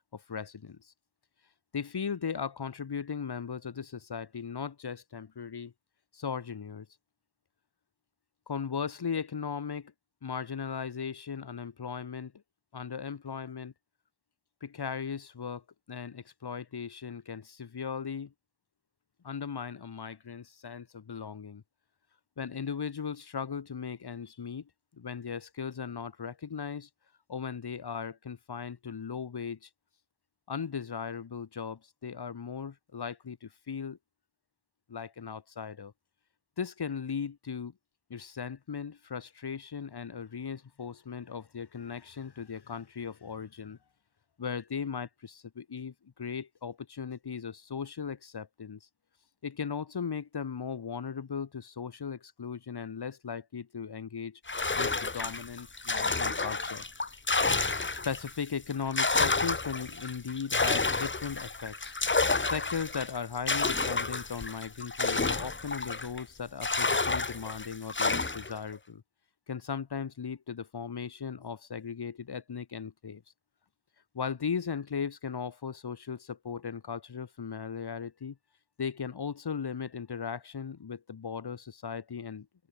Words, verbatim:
of residents. They feel they are contributing members of the society, not just temporary sojourners. Conversely, economic marginalization, unemployment, underemployment, precarious work, and exploitation can severely undermine a migrant's sense of belonging. When individuals struggle to make ends meet, when their skills are not recognized, or when they are confined to low wage, undesirable jobs, they are more likely to feel like an outsider. This can lead to resentment, frustration, and a reinforcement of their connection to their country of origin, where they might perceive great opportunities of social acceptance. It can also make them more vulnerable to social exclusion and less likely to engage with the dominant migrant culture. Specific economic sectors can indeed have different effects. Sectors that are highly dependent on migrant labor, often in the roles that are physically demanding or less desirable, can sometimes lead to the formation of segregated ethnic enclaves. While these enclaves can offer social support and cultural familiarity, they can also limit interaction with the broader society and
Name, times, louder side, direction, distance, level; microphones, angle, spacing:
voice 1, 0.3-0.8 1.7-5.7 6.2-6.8 8.5-9.8 10.2-12.3 12.7-13.7 14.6-15.6 15.9-18.3 19.2-21.6 22.4-24.6 25.0-26.9 27.3-29.6 30.5-33.4 33.7-34.0 34.9-35.9 36.6-37.7 38.1-43.8 44.4-45.9 46.2-48.8 49.4-54.4 54.8-56.8 58.1-61.9 62.5-69.0 69.5-73.2 74.1-78.3 78.8-82.4, left 6 dB, 75° left, 7.6 m, -37 dB
sound 1, 54.5-58.3 58.7-66.2 66.6-68.6, left 3 dB, 30° left, 2.0 m, -30 dB
cardioid pair, 60°, 40 cm